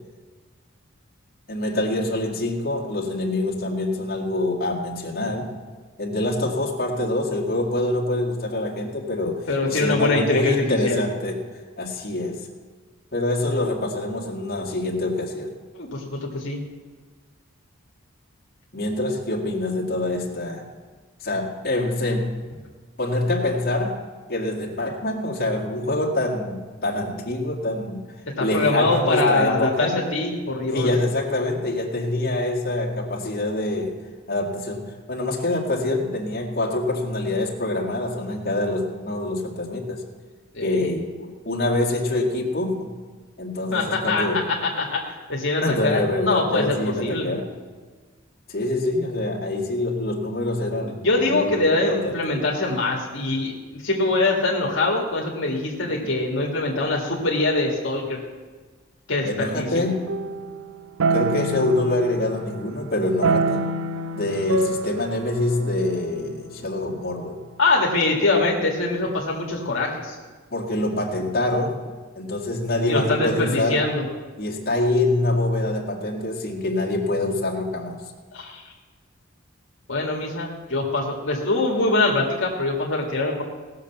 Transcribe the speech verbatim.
En Metal Gear Solid cinco, los enemigos también son algo a mencionar. En The Last of Us parte dos, el juego puede no puede gustarle a la gente, pero, pero tiene una buena inteligencia interesante. Así es. Pero eso lo repasaremos en una siguiente ocasión. Por supuesto que sí. Mientras, ¿qué opinas de toda esta? O sea, eh, ponerte a pensar que desde Pac-Man, o sea, un juego tan, tan antiguo, tan... Está programado para adaptarse a ti. Por y ya exactamente, ya tenía esa capacidad de adaptación. Bueno, más que adaptación, tenía cuatro personalidades programadas, una en cada de los, uno de los fantasmitas. Eh, una vez hecho equipo, entonces... Decían atacar, no puede ser posible. Sí, sí, sí, o sea, ahí sí los, los números eran... Yo digo que debe implementarse más y siempre voy a estar enojado con eso que me dijiste de que no implementaron la super I A de Stalker. Qué desperdicio. Creo que ese aún no lo he agregado a ninguno, pero no, del sistema Nemesis de Shadow of Mordor. Ah, definitivamente, eso me hizo pasar muchos corajes. Porque lo patentaron, entonces nadie... Y lo están desperdiciando. Y está ahí en una bóveda de patentes sin que nadie pueda usarlo jamás. Bueno, Misa, yo paso. Estuvo muy buena la plática, pero yo paso a retirarme.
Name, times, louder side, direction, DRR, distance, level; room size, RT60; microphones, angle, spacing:
voice 1, 1.5-5.5 6.0-12.5 13.1-15.5 18.7-20.7 21.2-22.4 23.0-24.0 24.3-28.1 28.4-30.0 30.7-34.0 34.3-40.0 40.6-42.9 43.4-44.5 45.6-47.5 48.5-52.2 59.2-60.1 61.1-63.6 64.1-67.4 70.5-71.8 72.2-73.9 74.4-78.0, left 2 dB, 50° left, -1 dB, 2.0 m, -25 dB
voice 2, 9.5-11.0 15.7-16.6 28.4-30.9 40.5-40.9 43.7-44.4 44.8-45.0 45.3-47.3 51.0-58.2 59.1-59.8 67.6-70.1 72.9-74.0 78.3-78.6 79.9-83.4, left 2 dB, 65° left, -1 dB, 1.8 m, -23 dB
sound 1, 59.8-62.7 63.2-67.1, right 3 dB, 85° right, 0.7 m, -27 dB
18.5 x 6.8 x 5.9 m, 1.4 s
head